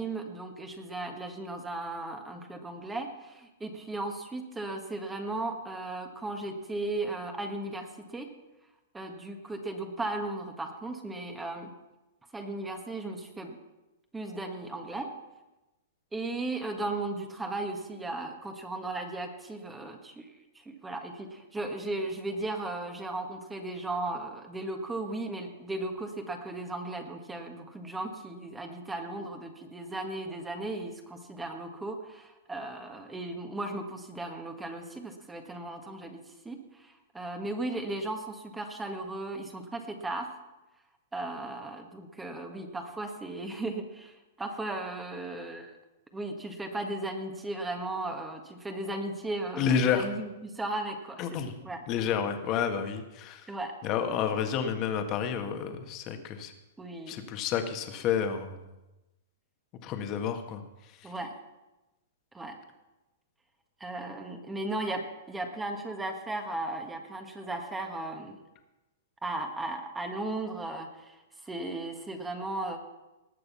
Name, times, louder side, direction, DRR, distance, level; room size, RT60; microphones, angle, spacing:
voice 1, 0.0-8.3 8.9-11.7 12.3-13.6 14.1-15.1 16.1-20.3 20.5-40.3 41.1-45.7 46.1-51.8 53.5-53.7 56.8-57.1 61.0-61.3 62.3-62.6 63.8-68.4 69.2-71.2 71.4-72.8, right 2 dB, 10° right, 4 dB, 1.6 m, -36 dB
voice 2, 49.6-50.1 51.2-51.5 51.9-53.4 53.8-56.5 57.1-58.6 59.8-60.6, left 7 dB, 40° left, 6 dB, 1.7 m, -30 dB
19.5 x 6.7 x 5.7 m, 1.0 s
hypercardioid pair, 120°, 0 cm